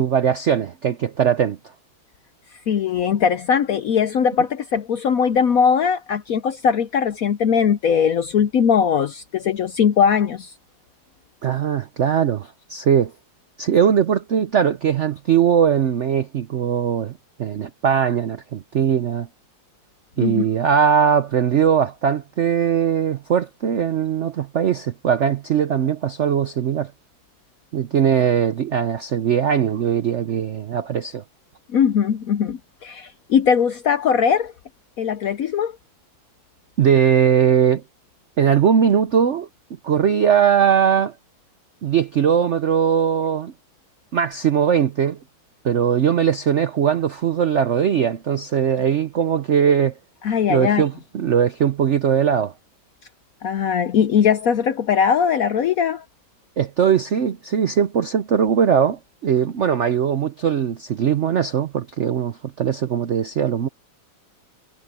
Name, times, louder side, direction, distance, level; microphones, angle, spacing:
voice 1, 0.0-1.6 11.4-13.1 13.6-19.3 20.2-26.9 27.7-31.2 36.8-37.8 38.4-39.5 39.8-41.1 41.8-43.5 44.1-45.2 45.6-49.9 50.5-52.5 56.6-63.7, right 8 dB, 70° right, 0.6 m, -20 dB
voice 2, 2.7-10.5 20.2-20.4 31.7-34.5 35.0-35.7 50.2-50.9 53.4-56.0, left 7 dB, 65° left, 0.9 m, -20 dB
omnidirectional pair, 2.2 m